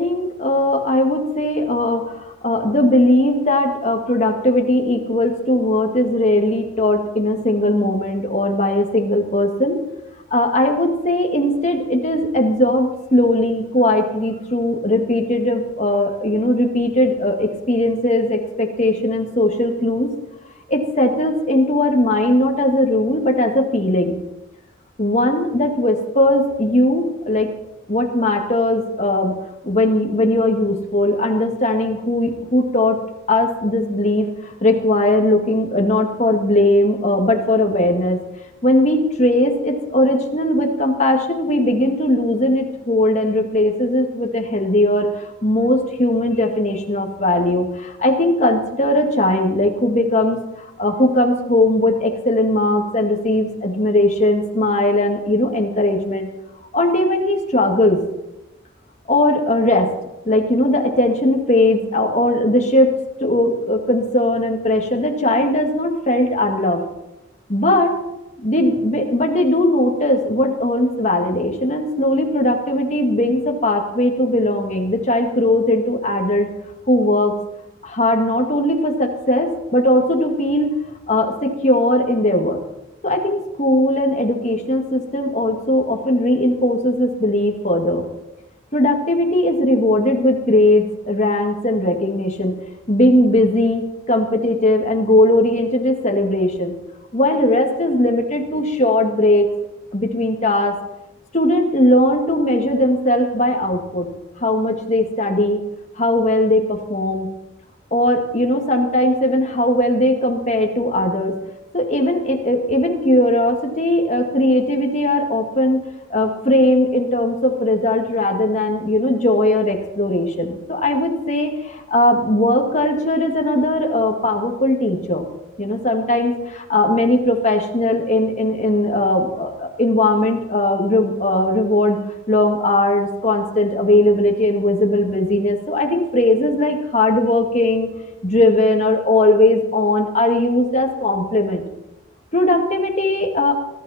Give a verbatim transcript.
think uh, I would say uh, uh, the belief that uh, productivity equals to worth is rarely taught in a single moment or by a single person. Uh, I would say instead it is absorbed slowly, quietly through repetitive, uh, you know, repeated uh, experiences, expectation, and social clues. It settles into our mind not as a rule but as a feeling, one that whispers you like what matters, um, when when you are useful. Understanding who who taught us this belief require looking uh, not for blame uh, but for awareness. When we trace its original with compassion, we begin to loosen its hold and replaces it with a healthier, most human definition of value. I think consider a child like who becomes uh, who comes home with excellent marks and receives admiration, smile, and you know encouragement. On day when he struggles or uh, rest, like you know the attention fades, or, or the shifts to uh, concern and pressure, the child does not felt unloved, but they but they do notice what earns validation, and slowly productivity brings a pathway to belonging. The child grows into adult who works hard not only for success but also to feel uh, secure in their work. So I think school and educational system also often reinforces this belief further. Productivity is rewarded with grades, ranks, and recognition. Being busy, competitive, and goal oriented is celebration, while rest is limited to short breaks between tasks. Students learn to measure themselves by output, how much they study, how well they perform, or you know sometimes even how well they compare to others. So even it, even curiosity, uh, creativity are often uh, framed in terms of result rather than you know joy or exploration. So I would say uh, work culture is another uh, powerful teacher. You know sometimes uh, many professional in in in uh, environment uh, re- uh, reward long hours, constant availability, and visible busyness. So I think phrases like hardworking, driven, or always on are used as compliment. Productivity uh,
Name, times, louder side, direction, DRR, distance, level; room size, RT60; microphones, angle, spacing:
voice 1, 0.0-9.8 10.3-20.1 20.7-24.2 25.0-27.5 27.9-33.0 33.3-38.2 38.6-56.3 56.7-58.0 59.1-59.9 60.3-62.9 63.2-66.8 67.5-68.0 68.4-76.5 76.9-77.4 77.8-80.8 81.1-82.6 83.0-88.1 88.7-92.6 92.9-96.8 97.1-99.5 99.9-100.8 101.3-104.1 104.4-105.6 106.0-107.3 107.9-111.4 111.7-115.8 116.1-125.3 125.6-137.9 138.2-141.6 142.3-143.5, left 1 dB, 35° left, 3 dB, 2.1 m, -18 dB
20.5 x 13.0 x 4.3 m, 0.91 s
head